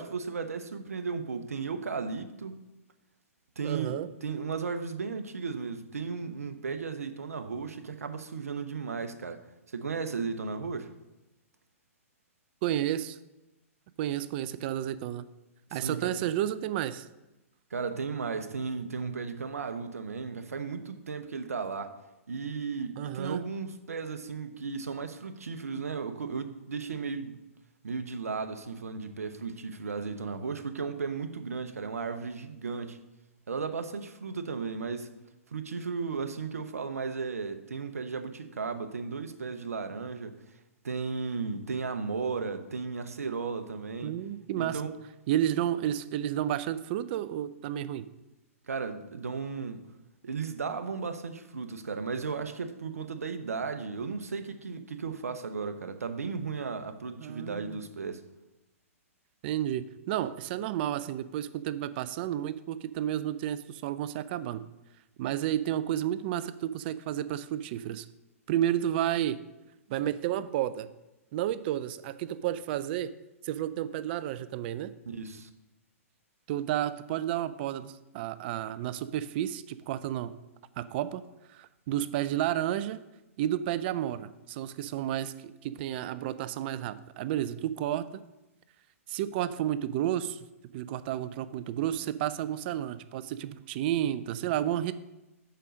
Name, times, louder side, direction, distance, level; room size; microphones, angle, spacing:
voice 1, 0.0-2.6 3.6-9.4 9.7-10.9 15.7-16.1 17.7-22.0 22.3-27.4 27.8-33.0 33.5-35.1 35.5-40.4 40.8-44.2 44.6-44.9 48.7-49.9 50.2-58.2 75.1-75.5, right 5 dB, 85° right, 0.7 m, -35 dB
voice 2, 3.6-4.1 12.6-13.2 14.0-15.2 15.7-17.1 23.0-23.4 44.0-44.8 45.3-48.1 57.2-57.8 59.4-64.6 65.2-68.1 68.5-69.4 69.9-70.9 71.3-73.1 73.4-74.9 76.5-80.3 80.8-81.2 81.5-83.0 83.4-85.3 85.6-88.1 89.1-90.5 90.7-94.9, right 12 dB, 45° right, 0.4 m, -31 dB
6.7 x 5.1 x 6.3 m
hypercardioid pair, 120°, 8 cm